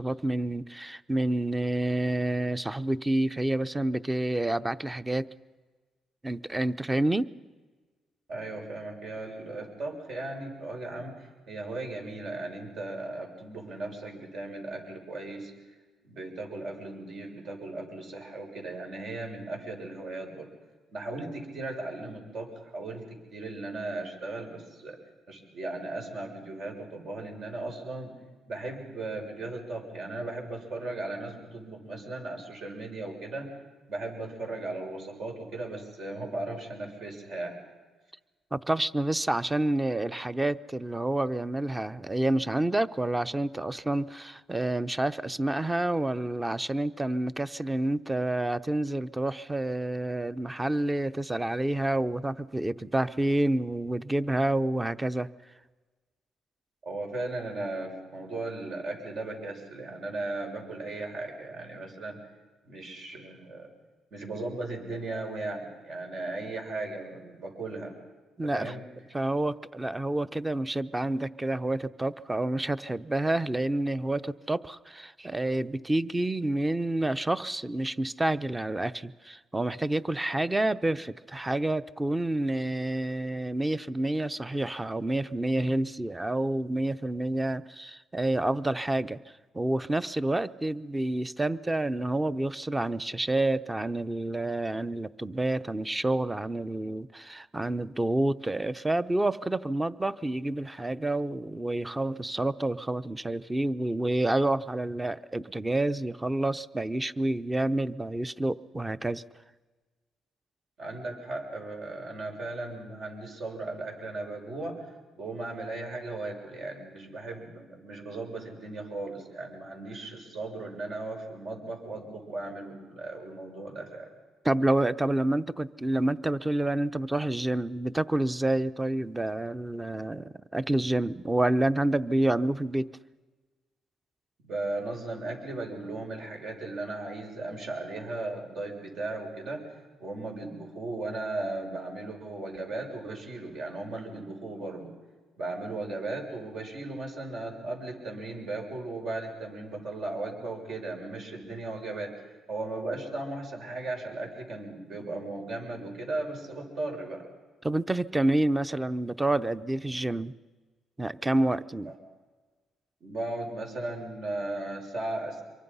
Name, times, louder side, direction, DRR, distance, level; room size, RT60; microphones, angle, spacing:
voice 1, 0.0-5.3 6.2-7.3 38.5-55.3 68.4-68.7 69.1-89.2 89.5-109.2 124.4-132.9 157.6-160.3 161.0-161.9, right 1 dB, 15° right, 13 dB, 0.8 m, -28 dB
voice 2, 8.3-15.5 16.0-20.5 20.9-25.0 25.3-28.1 28.5-33.5 33.9-37.6 56.8-62.2 62.6-63.7 64.1-67.9 68.5-68.8 110.8-124.1 134.4-139.6 140.0-144.9 145.4-157.2 161.8-161.9 163.0-165.4, right 2 dB, 65° right, 1 dB, 6.7 m, -37 dB
26.5 x 23.5 x 5.6 m, 1.3 s
cardioid pair, 90°, 0 cm